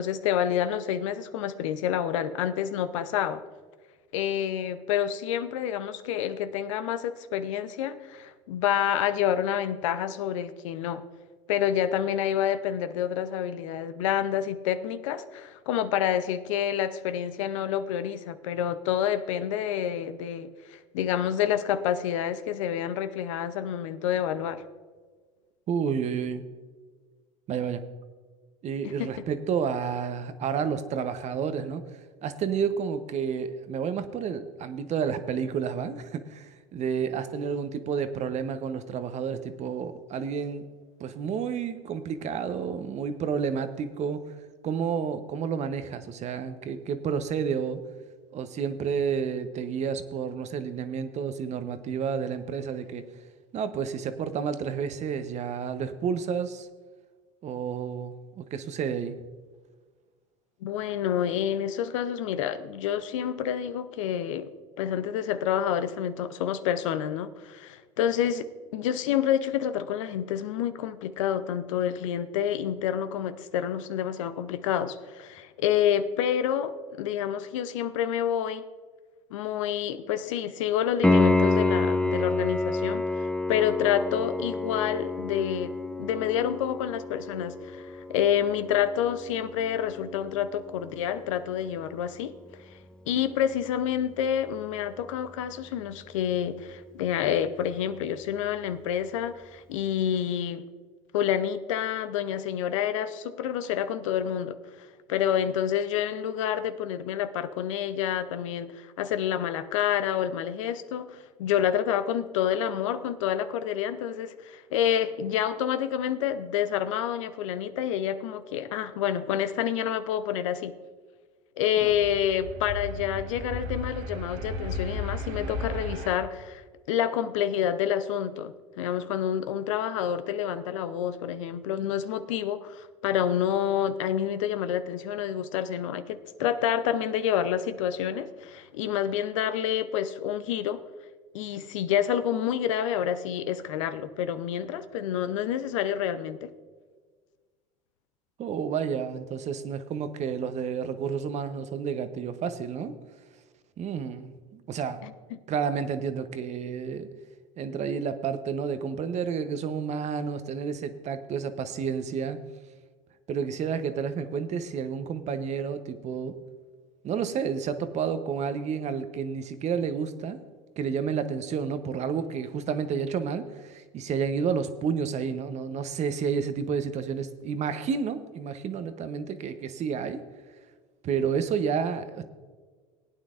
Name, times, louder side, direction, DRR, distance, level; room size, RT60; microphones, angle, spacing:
voice 1, 0.0-3.4 4.1-11.0 11.5-24.6 28.8-29.1 60.6-64.5 64.8-78.6 79.3-92.3 93.1-100.6 101.1-104.6 105.1-120.7 121.6-126.6 126.9-140.8 141.3-146.5 155.0-155.1, left 10 dB, 80° left, 12 dB, 0.7 m, -28 dB
voice 2, 25.7-26.4 27.5-27.8 28.6-31.8 32.2-40.6 41.0-44.3 44.6-47.8 48.3-53.1 53.5-56.7 57.4-59.2 121.8-121.9 148.4-153.0 153.8-155.0 155.5-157.1 157.6-162.4 163.3-166.3 167.0-170.4 170.8-180.2 181.0-182.2, right 6 dB, 45° right, 11 dB, 0.9 m, -30 dB
Piano, 81.0-91.7 95.0-95.1, left 2 dB, 5° left, 0.6 m, -28 dB
sound 1, 121.8-126.2, left 1 dB, 60° right, 1.4 m, -34 dB
19.5 x 9.1 x 2.5 m, 1.5 s
hypercardioid pair, 75°, 16 cm